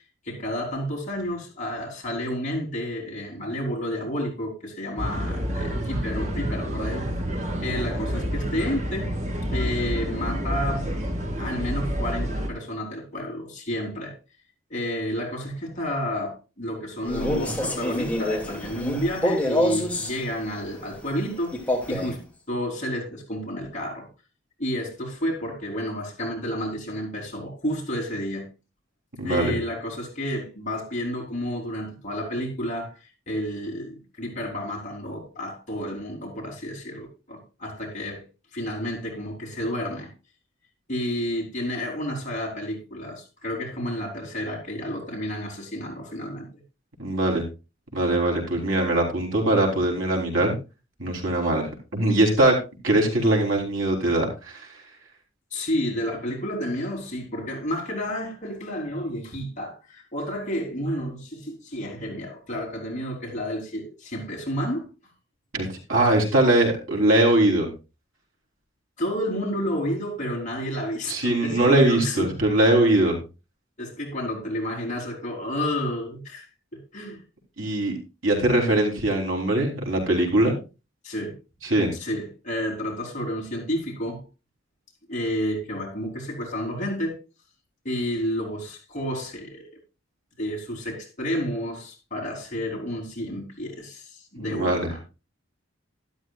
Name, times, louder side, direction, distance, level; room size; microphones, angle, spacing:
voice 1, 0.3-7.1 7.6-9.1 9.5-10.9 11.4-14.2 14.7-24.1 24.6-28.5 29.2-38.3 38.5-40.1 40.9-46.5 55.5-64.9 69.0-72.4 73.8-76.5 76.7-77.2 81.0-81.3 81.9-84.2 85.1-87.2 87.8-89.7 90.4-95.0, equal, 40° left, 3.9 m, -30 dB
sound 1, 5.0-12.5, equal, 35° right, 2.1 m, -28 dB
Male speech man speaking, 17.0-20.2 21.5-22.2, left 1 dB, 5° left, 2.6 m, -26 dB
voice 2, 29.2-29.5 47.0-47.4 47.9-50.6 51.0-52.6 52.8-54.8 65.5-67.7 71.1-73.2 77.6-77.9 78.2-80.6 81.6-81.9 94.4-94.9, right 1 dB, 85° right, 4.0 m, -21 dB
12.5 x 12.0 x 2.5 m
head